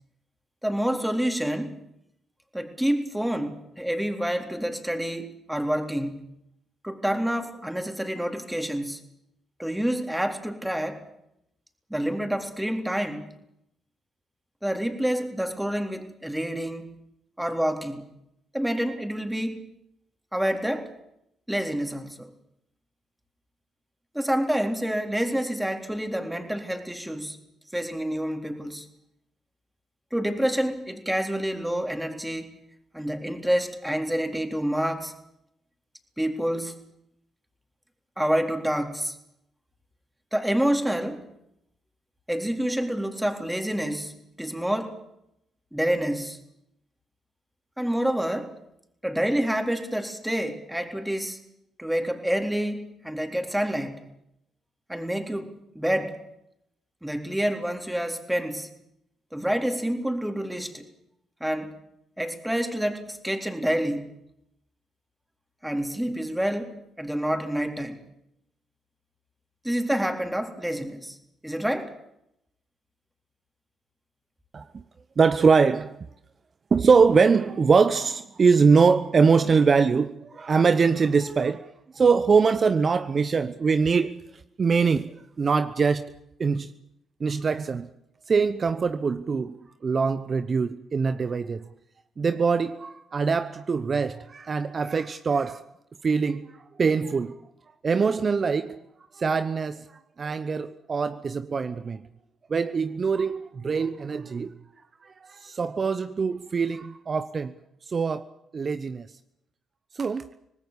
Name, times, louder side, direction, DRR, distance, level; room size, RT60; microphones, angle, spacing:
voice 1, 0.6-1.8 2.5-6.2 6.8-9.0 9.6-11.0 11.9-13.3 14.6-16.9 17.4-18.1 18.5-19.7 20.3-20.9 21.5-22.3 24.1-27.4 27.7-28.9 30.1-32.6 32.9-35.1 36.2-36.8 38.2-39.2 40.3-41.3 42.3-45.0 45.7-46.4 47.8-48.6 49.0-51.4 51.8-54.0 54.9-56.2 57.0-58.7 59.3-60.9 61.4-61.8 62.2-64.1 65.6-68.0 69.6-71.2 71.4-71.9, equal, 5° right, 5 dB, 3.9 m, -28 dB
voice 2, 75.2-76.0 76.7-84.2 84.6-86.1 86.4-86.7 87.2-87.9 88.3-91.7 92.2-95.6 96.0-97.4 97.8-98.8 99.1-99.9 100.2-102.0 102.5-104.5 105.0-107.5 107.8-108.3 108.5-109.1 109.9-110.3, right 5 dB, 45° right, 12 dB, 0.9 m, -23 dB
25.5 x 19.0 x 7.1 m, 0.79 s
hypercardioid pair, 50°, 0 cm